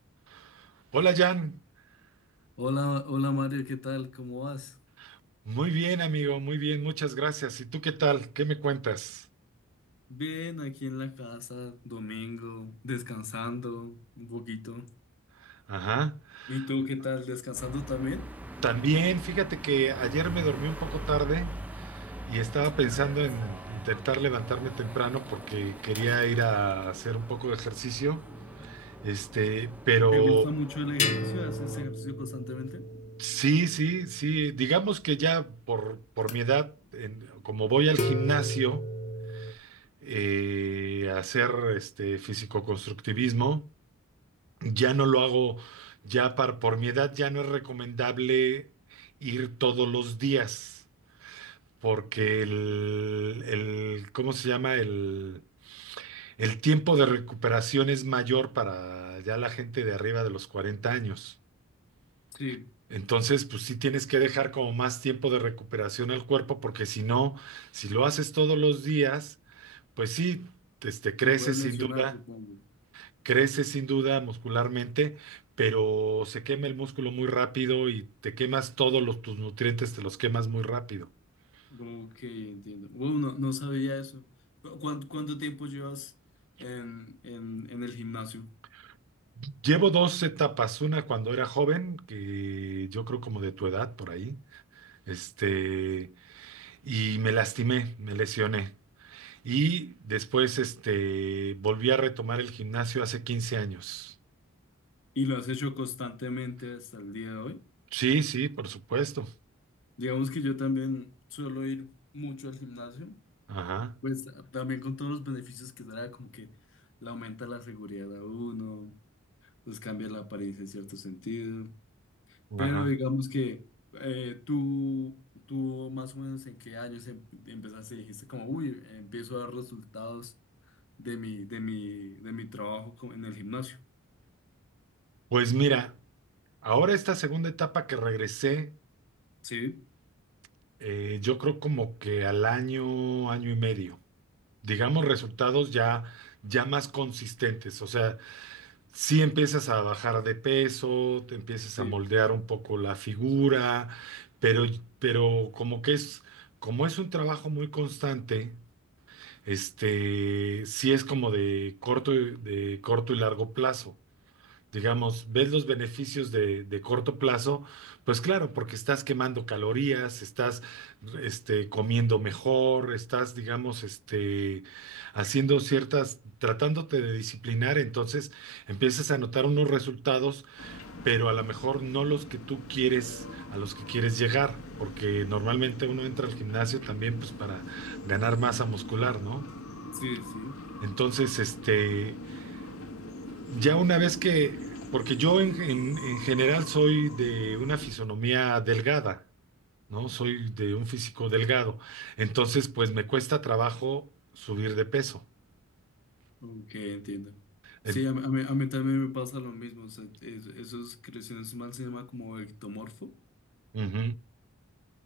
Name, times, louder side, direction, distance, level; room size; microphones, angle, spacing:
voice 1, 0.9-1.6 5.0-5.2 5.5-9.2 15.7-16.6 18.6-21.9 22.3-28.2 28.6-30.5 33.2-38.8 39.3-43.6 44.6-50.8 51.2-51.5 51.8-55.4 55.7-61.3 62.9-70.5 70.8-72.1 72.9-81.1 88.7-88.8 89.4-94.6 95.1-98.7 99.0-104.1 107.9-109.3 113.5-113.9 122.5-122.9 135.3-135.9 136.6-138.7 140.8-144.0 144.6-158.6 159.1-163.9 164.7-176.2 176.4-180.8 181.0-189.5 190.8-192.6 193.5-199.2 199.9-204.1 204.3-205.2 207.7-208.0 213.7-214.1, right 6 dB, 80° right, 0.5 m, -28 dB
voice 2, 2.6-4.7 10.1-14.9 16.5-18.3 22.8-23.0 30.1-32.8 52.6-52.8 62.3-62.7 71.2-72.6 81.7-84.3 84.6-86.1 86.6-88.5 105.1-107.6 110.0-113.2 114.0-116.5 117.0-119.0 119.7-121.7 122.6-123.6 123.9-125.2 125.5-130.3 131.0-133.8 139.4-139.8 151.8-152.0 189.9-190.6 206.4-207.3 207.9-213.1, left 3 dB, 60° left, 1.1 m, -34 dB
sound 1, 17.6-31.8, right 1 dB, 5° right, 0.5 m, -42 dB
sound 2, 28.2-29.4 31.0-34.7 36.2-36.4 37.9-39.5, left 1 dB, 35° left, 1.0 m, -34 dB
sound 3, 180.6-197.9, left 1 dB, 90° left, 1.8 m, -41 dB
7.4 x 6.9 x 6.8 m
head